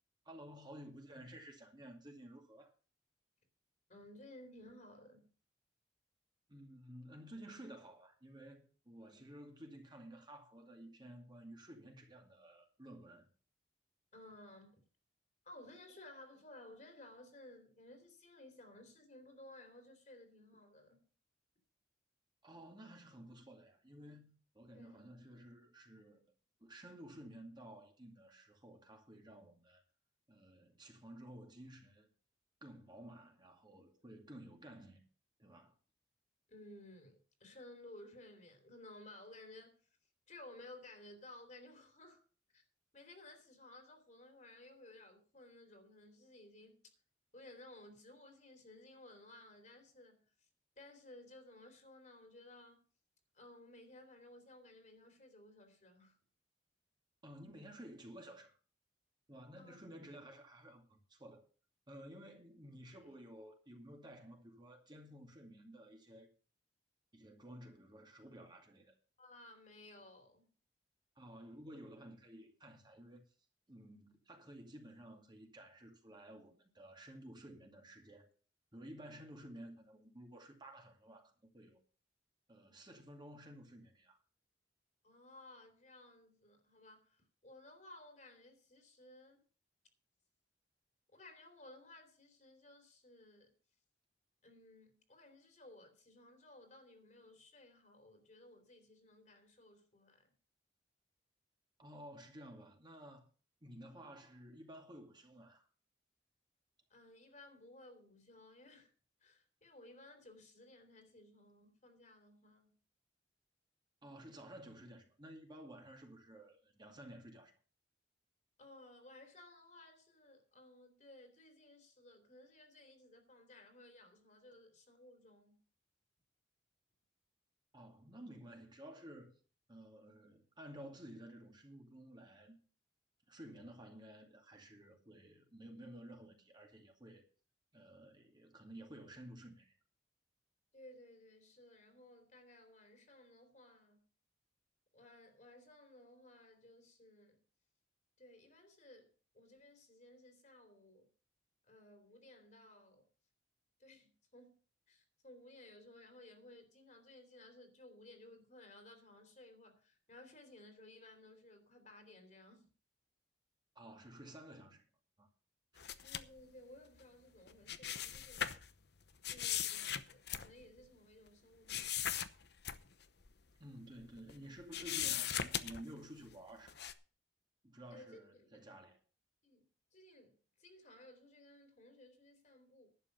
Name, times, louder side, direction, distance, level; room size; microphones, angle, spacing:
voice 1, 0.2-2.7 6.5-13.2 22.4-26.3 26.6-29.8 30.3-32.1 32.6-35.0 35.4-35.7 57.2-58.6 59.3-61.5 61.9-66.3 67.1-68.9 71.2-73.2 73.7-78.3 78.7-81.8 82.5-84.2 101.8-103.3 103.6-105.7 114.0-117.5 127.7-129.4 129.7-132.6 133.3-137.3 137.7-139.8 163.8-164.8 165.2-165.3 173.6-176.9 177.6-179.0, right 1 dB, 25° right, 2.4 m, -54 dB
voice 2, 3.9-5.3 14.1-14.8 15.4-21.0 24.7-25.0 36.5-39.9 40.3-42.2 42.5-42.6 42.9-46.9 47.3-50.5 50.8-52.8 53.3-56.2 59.5-59.8 63.0-63.1 69.2-70.5 85.0-89.4 91.1-93.5 94.4-100.3 103.7-104.0 106.9-108.9 109.2-112.8 118.6-125.6 133.6-133.7 140.7-144.1 144.9-147.4 148.2-151.1 151.6-153.0 153.8-154.6 154.9-162.7 166.0-168.5 169.3-172.1 177.9-178.5 179.4-179.6 179.9-182.9, left 1 dB, 45° left, 3.2 m, -58 dB
sound 1, 165.8-166.4 167.5-168.7 169.2-170.9 171.7-172.3 172.6-172.8 173.2-173.3 174.0-174.4 174.7-176.0 176.7-176.9, left 10 dB, 65° left, 0.9 m, -39 dB
11.5 x 8.3 x 6.7 m
head